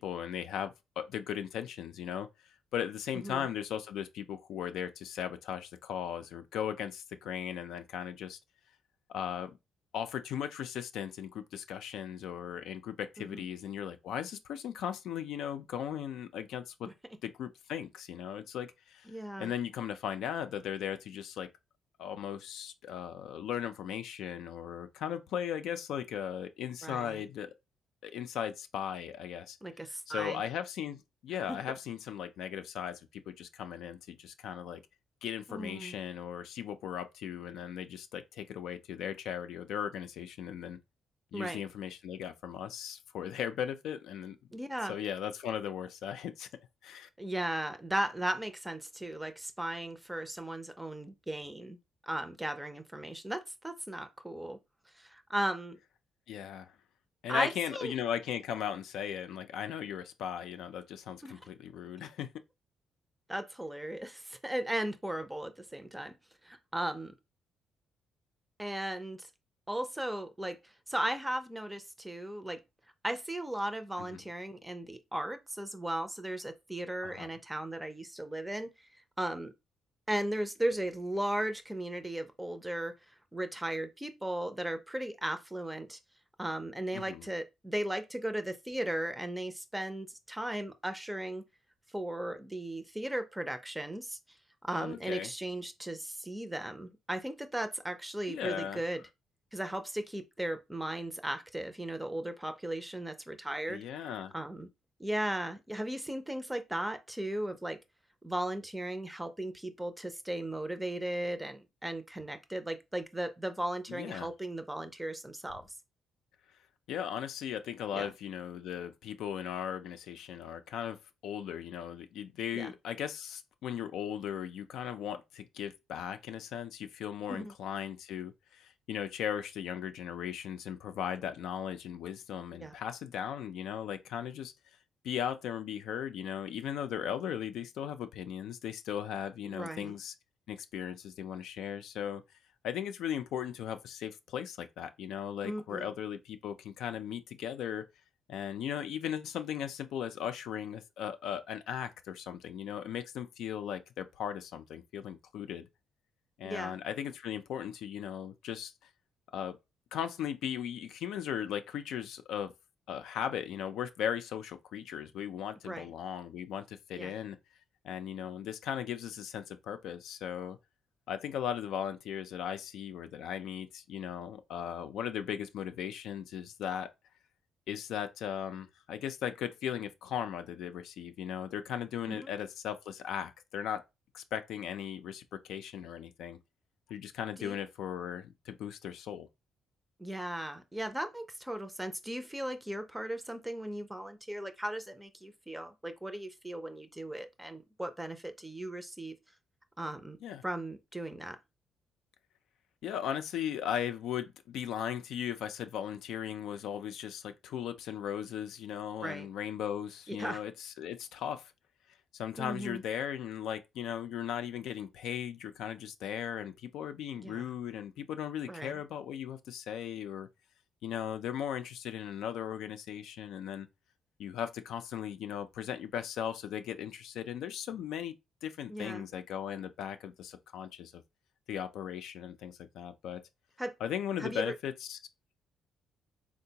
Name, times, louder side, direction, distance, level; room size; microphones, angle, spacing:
voice 1, 0.0-2.3 2.7-8.4 9.1-9.6 9.9-16.9 17.2-19.1 19.4-21.5 22.0-27.5 28.0-29.6 30.1-34.8 35.2-40.8 41.3-44.4 44.9-46.5 46.8-47.1 56.3-56.7 57.2-62.3 77.0-77.3 86.9-87.3 94.7-95.3 98.3-98.8 103.7-104.3 113.9-114.3 116.9-134.5 135.0-140.1 140.5-142.2 142.6-147.8 148.3-155.7 156.4-158.7 159.3-159.6 159.9-162.5 162.9-167.4 167.8-170.6 171.1-176.9 177.7-183.8 184.1-186.4 186.9-189.3 200.2-200.4 202.8-211.5 212.1-220.3 220.8-223.7 224.2-228.1 228.4-231.0 231.5-233.2 233.8-235.0, left 9 dB, 80° left, 0.3 m, -37 dB
voice 2, 3.1-3.5 13.2-13.4 16.8-16.9 19.1-19.5 26.8-27.2 29.6-30.4 31.5-31.6 35.5-36.0 41.3-41.6 44.5-45.0 47.2-51.8 52.0-54.6 54.9-55.8 57.3-57.9 61.2-61.4 63.3-66.1 66.4-67.1 68.6-69.3 69.7-72.6 73.0-78.9 79.2-79.5 80.1-82.9 83.3-86.0 86.4-91.4 91.9-94.2 94.6-99.0 99.5-103.8 104.3-104.7 105.0-107.8 108.2-115.7 117.9-118.1 122.5-122.7 127.3-127.5 132.6-132.7 139.5-139.9 145.4-145.9 156.4-156.8 165.6-165.9 166.9-167.1 182.1-182.3 187.4-187.6 190.0-199.1 199.8-201.4 209.0-209.3 210.1-210.4 212.4-212.8 217.2-217.5 218.5-218.7 228.7-229.0 233.6-233.7 234.2-234.5, right 1 dB, 10° right, 0.5 m, -37 dB
3.6 x 2.1 x 2.7 m
cardioid pair, 90°, 0 cm